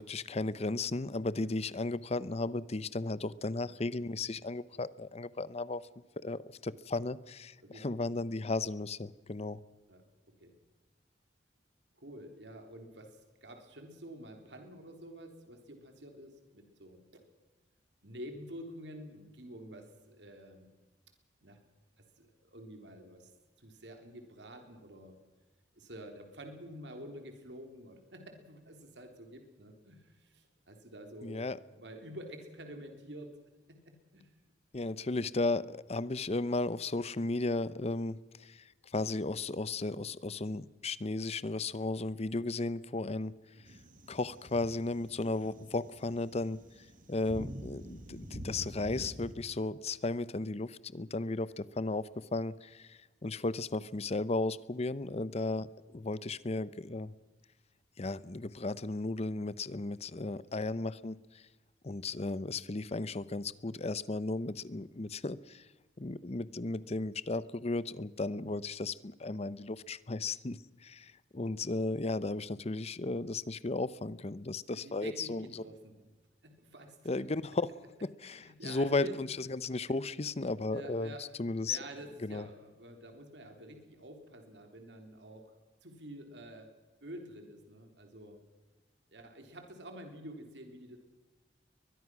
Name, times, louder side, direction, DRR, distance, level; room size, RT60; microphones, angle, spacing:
voice 1, 0.0-5.8 6.2-9.6 31.2-31.6 34.7-38.6 38.9-43.3 44.1-46.6 47.1-55.7 55.9-57.1 58.0-61.4 61.8-65.6 66.0-75.6 77.0-77.7 78.0-81.8 82.2-82.5, left 2 dB, 35° left, 17 dB, 0.7 m, -35 dB
voice 2, 9.9-10.5 12.0-17.2 18.0-20.7 21.4-21.6 22.0-23.3 23.6-25.2 25.7-31.5 31.7-33.4 33.7-34.3 43.5-43.8 74.7-76.0 76.4-77.3 78.2-79.2 80.7-81.3 81.7-85.5 85.8-86.7 87.0-88.4 89.1-91.0, equal, 80° right, 5 dB, 3.4 m, -49 dB
sound 1, 43.7-49.3, right 1 dB, 50° right, 2.2 m, -47 dB
22.5 x 20.5 x 6.2 m, 1.2 s
head